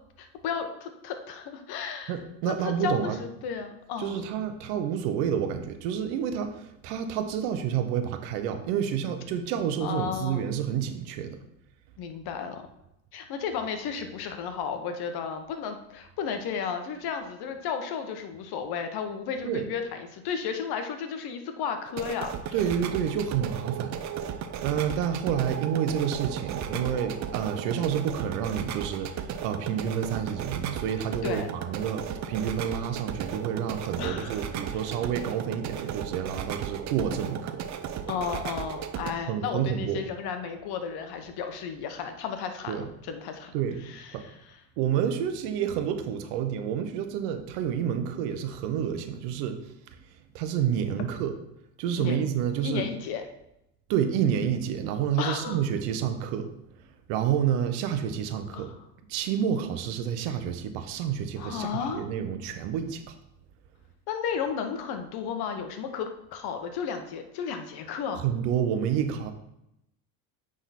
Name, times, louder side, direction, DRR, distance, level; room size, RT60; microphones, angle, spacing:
voice 1, 0.2-2.1 2.5-4.2 9.8-10.6 12.0-12.7 13.1-22.5 31.1-31.5 34.0-34.5 38.1-43.5 43.8-44.3 52.0-52.3 52.6-53.2 55.2-55.6 58.5-58.7 61.4-62.1 64.1-68.2, left 6 dB, 60° left, 7 dB, 1.1 m, -33 dB
voice 2, 2.1-3.2 4.0-11.4 19.4-19.7 22.5-23.9 24.3-37.6 39.3-40.0 42.7-42.9 43.5-43.8 44.1-44.2 44.8-49.6 49.9-50.0 50.3-51.3 51.8-52.9 53.9-56.5 57.1-58.7 59.1-63.2 68.2-69.3, right 8 dB, 75° right, 8 dB, 1.0 m, -29 dB
sound 1, 21.9-39.1, right 8 dB, 40° right, 0.6 m, -35 dB
9.2 x 3.9 x 4.2 m, 0.84 s
supercardioid pair, 95°, 43 cm